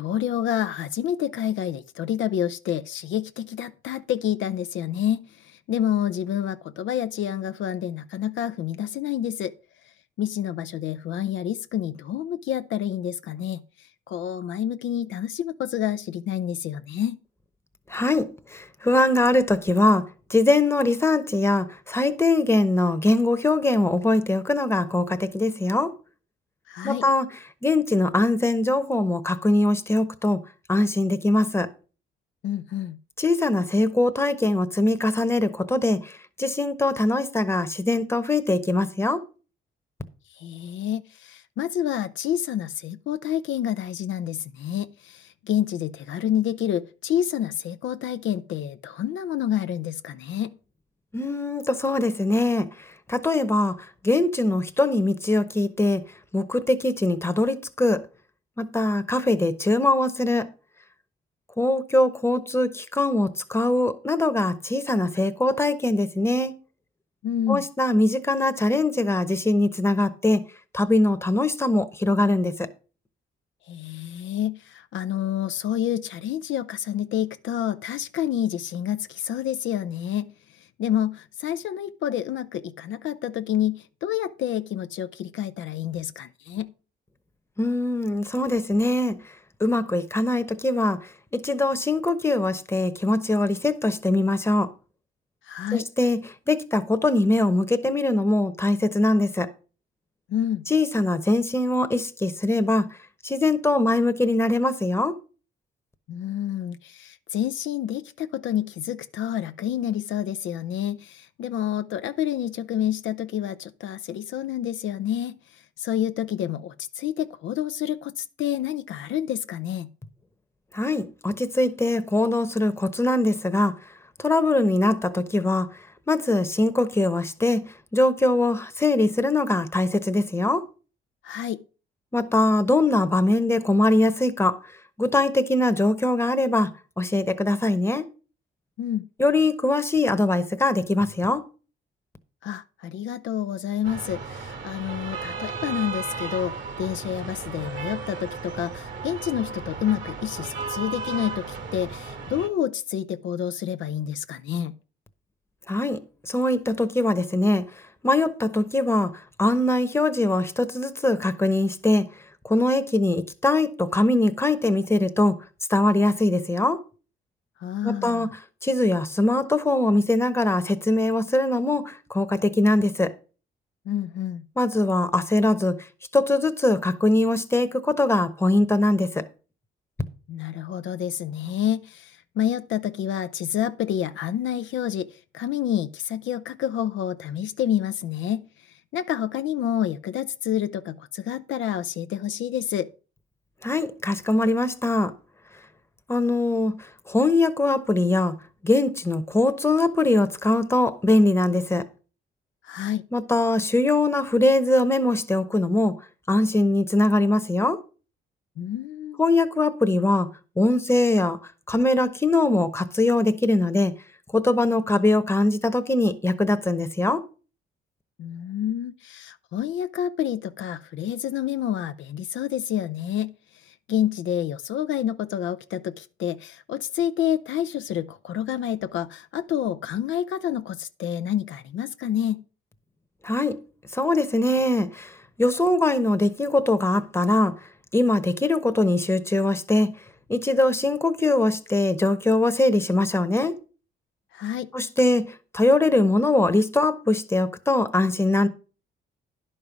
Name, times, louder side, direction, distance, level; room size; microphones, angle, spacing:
voice 1, 0.0-9.5 10.2-13.6 14.1-17.2 26.7-27.1 32.4-33.0 40.3-50.6 67.2-67.6 73.7-80.3 80.8-86.7 95.5-95.8 100.3-100.6 106.1-115.4 115.8-119.9 131.2-131.6 138.8-139.1 142.4-154.7 167.6-168.3 173.9-174.5 180.3-188.4 188.9-192.9 202.6-203.0 208.6-209.2 218.2-223.3 223.6-232.4 244.3-244.7, left 11 dB, 70° left, 0.5 m, -28 dB
voice 2, 17.9-20.0 20.3-25.9 26.8-27.3 27.6-30.4 30.7-31.7 33.2-36.1 36.4-39.2 51.1-52.7 53.1-53.8 54.0-56.0 56.3-58.0 58.6-60.5 61.6-66.5 67.5-70.4 70.7-72.7 87.6-89.2 89.6-91.0 91.3-94.7 95.7-96.2 96.5-99.5 100.7-102.9 103.2-105.1 120.7-123.7 124.2-125.7 126.1-130.6 132.1-134.6 135.0-136.7 137.0-138.0 139.2-141.4 155.7-156.0 156.3-157.6 158.0-159.1 159.4-162.0 162.4-165.3 165.7-166.8 167.8-168.4 168.6-173.1 174.6-175.7 176.1-179.2 193.6-195.1 196.1-196.8 197.1-198.3 198.6-201.8 203.1-206.0 206.3-207.8 209.2-210.3 210.6-211.4 211.7-213.9 214.3-217.2 233.2-233.6 233.9-235.1 235.4-237.5 237.9-239.9 240.3-243.5 244.7-248.5, left 2 dB, 10° left, 1.0 m, -22 dB
sound 1, 143.8-152.5, right 5 dB, 70° right, 2.2 m, -35 dB
10.5 x 5.4 x 6.0 m
cardioid pair, 90°, 20 cm